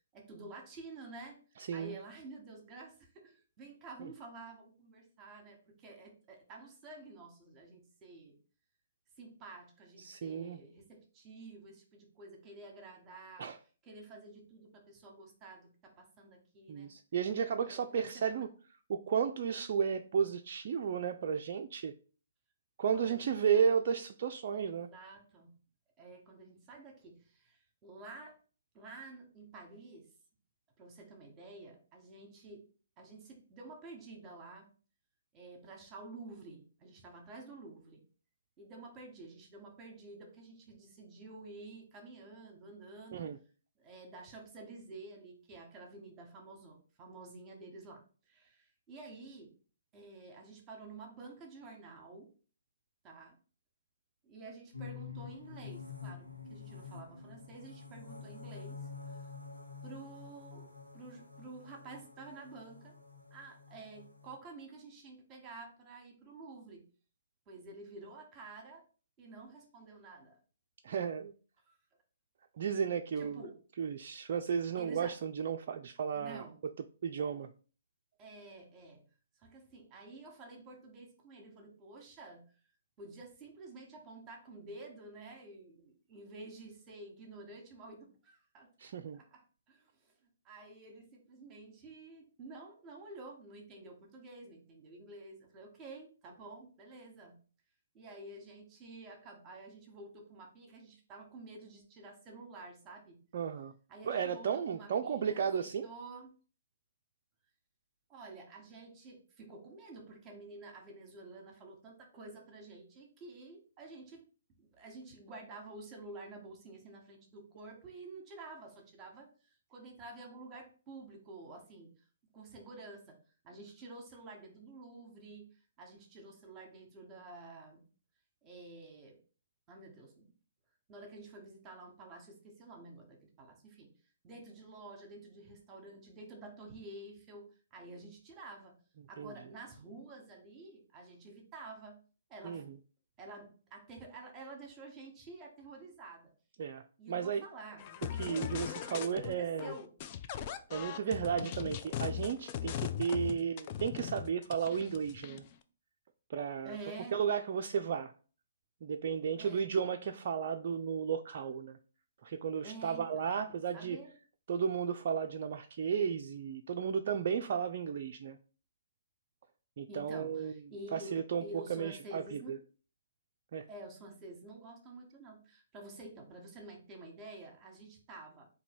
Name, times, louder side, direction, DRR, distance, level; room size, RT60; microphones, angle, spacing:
voice 1, 0.1-8.4 9.2-13.5 13.8-16.9 17.7-18.4 22.9-23.8 24.5-25.5 26.0-28.4 28.7-30.1 30.8-32.7 33.0-34.7 35.3-38.0 38.6-43.3 43.8-49.5 49.9-52.3 53.0-53.4 54.2-58.8 59.1-59.3 59.8-63.0 63.3-66.8 67.5-68.8 69.2-70.4 71.7-71.8 73.2-73.6 74.8-75.2 76.1-76.6 78.2-79.0 79.4-82.4 83.0-88.7 89.1-89.9 90.4-97.4 97.9-103.2 103.9-106.3 108.1-114.2 114.6-119.3 119.7-121.9 122.3-123.2 123.4-127.9 128.4-129.2 129.7-130.3 130.9-133.9 134.2-138.8 139.1-142.0 142.3-142.7 143.2-146.3 147.0-147.9 148.7-149.9 151.0-151.3 156.6-157.2 159.4-159.7 162.6-164.1 169.9-172.6 173.7-178.5, right 3 dB, 20° right, 1 dB, 1.1 m, -50 dB
voice 2, 10.0-10.6 13.4-13.6 16.7-18.5 18.9-21.9 22.8-24.9 43.1-43.4 70.8-71.3 72.6-73.4 73.8-76.4 77.0-77.5 88.8-89.2 103.3-103.7 104.1-105.9 139.2-139.3 142.4-142.8 146.6-147.4 148.2-149.7 150.7-155.4 156.3-156.8 157.1-158.1 158.8-161.8 162.2-164.0 164.5-168.4 169.8-170.5 170.9-172.6 173.5-173.7, right 7 dB, 45° right, 4 dB, 0.3 m, -33 dB
sound 1, 54.7-64.4, left 5 dB, 90° left, 1.3 m, -48 dB
sound 2, 147.8-149.3 149.6-155.5, left 10 dB, 35° left, 0.3 m, -39 dB
3.9 x 2.7 x 4.3 m, 0.37 s
figure-of-eight pair, 125°, 0 cm